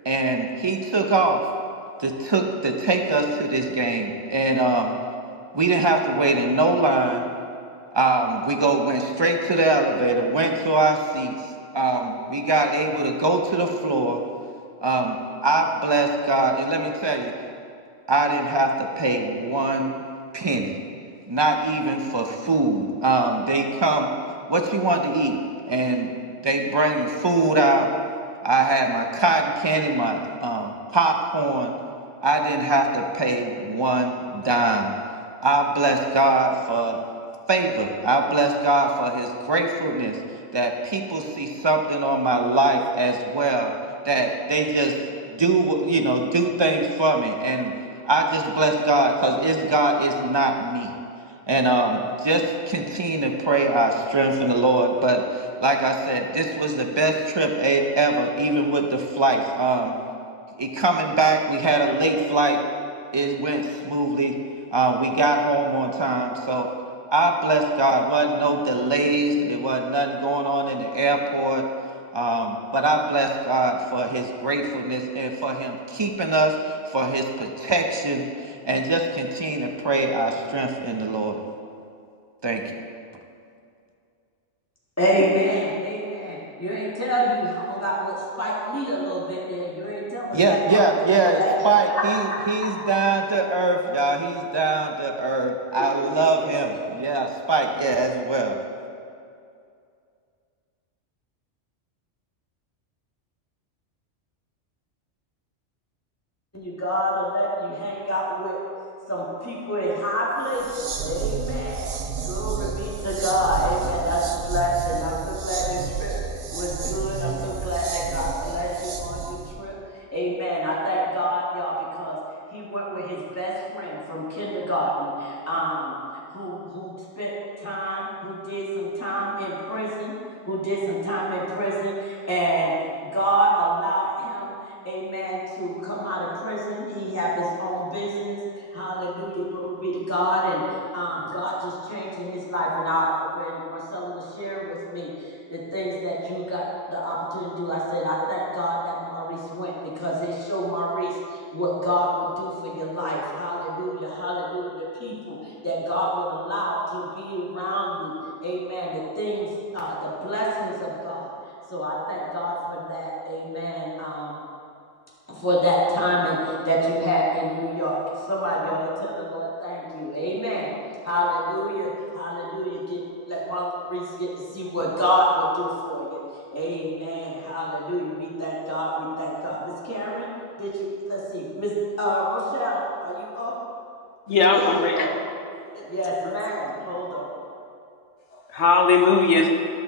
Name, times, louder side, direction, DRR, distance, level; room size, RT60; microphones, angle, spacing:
voice 1, 0.0-1.4 2.0-4.9 5.5-7.3 7.9-11.4 11.7-14.2 14.8-17.3 18.1-19.9 20.3-20.7 21.3-24.1 24.5-25.4 25.7-26.1 26.4-27.9 28.4-31.8 32.2-34.9 35.4-37.0 37.5-40.2 40.5-43.7 44.0-45.0 45.3-47.7 48.0-50.9 51.5-60.0 60.6-62.6 63.1-64.4 64.7-66.7 67.1-71.6 72.1-81.4 82.4-82.7 90.3-98.6, right 2 dB, 35° right, 3 dB, 0.4 m, -22 dB
voice 2, 85.0-91.1 91.4-91.5 91.9-92.4 95.7-96.5 106.5-108.6 109.1-111.9 112.3-122.2 122.5-125.9 126.3-127.3 127.6-130.1 130.5-132.7 133.0-158.1 158.4-159.5 159.7-161.3 161.7-164.4 165.3-170.7 171.0-173.0 173.3-176.2 176.5-180.3 180.6-183.5 184.5-185.1 185.7-187.3, equal, 10° left, -7 dB, 2.1 m, -27 dB
sound 1, 110.5-119.5, right 5 dB, 65° right, 0.9 m, -31 dB
voice 3, 184.3-185.1 186.2-186.4 188.3-189.5, left 4 dB, 75° left, 3 dB, 1.2 m, -19 dB
13.0 x 5.8 x 4.0 m, 2.4 s
omnidirectional pair, 1.2 m